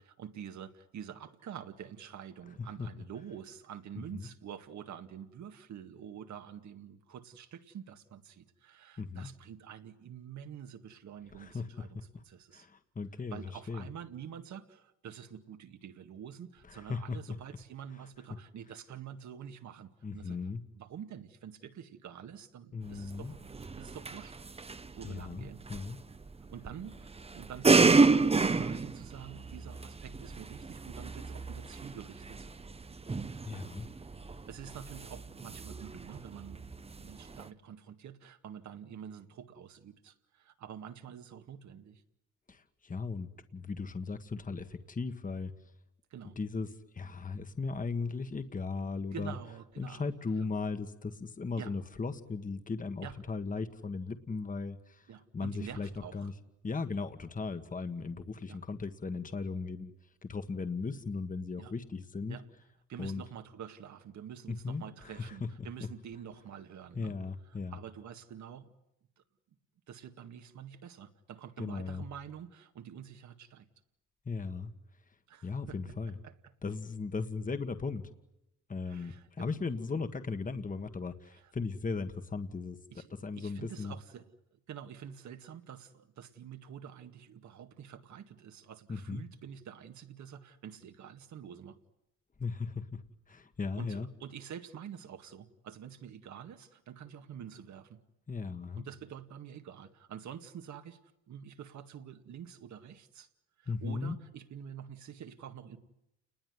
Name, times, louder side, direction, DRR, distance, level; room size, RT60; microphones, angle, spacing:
voice 1, 0.0-12.7 13.3-20.4 20.8-24.3 24.9-25.6 26.5-32.5 34.5-42.0 46.1-46.4 49.1-50.1 51.6-51.7 53.0-53.2 55.1-56.3 58.5-58.6 61.6-61.7 62.3-62.5 62.9-67.1 67.7-68.7 69.2-69.3 69.9-73.7 75.3-75.8 76.2-76.3 78.9-79.5 81.4-81.5 82.9-84.3 84.7-91.8 93.7-98.0 98.8-101.0 101.3-103.3 103.6-105.8, right 8 dB, 70° right, 8 dB, 2.0 m, -47 dB
voice 2, 2.6-3.0 3.9-4.3 9.0-9.3 11.3-12.2 12.5-13.4 13.7-13.9 16.7-17.4 20.0-20.6 22.7-23.3 25.0-26.0 33.4-33.9 42.5-45.5 46.3-46.7 46.9-49.3 49.8-56.3 56.6-59.9 60.2-62.4 63.0-63.2 64.5-65.7 66.9-67.8 71.6-72.0 74.2-74.7 75.4-76.2 76.6-78.1 78.7-82.8 83.1-83.9 88.9-89.2 92.4-93.0 93.3-94.1 98.3-98.8 103.7-104.1, left 4 dB, 25° left, 9 dB, 1.7 m, -37 dB
sound 1, 22.8-37.5, right 4 dB, 20° right, 0.9 m, -31 dB
29.5 x 20.5 x 9.7 m, 0.87 s
cardioid pair, 90°, 30 cm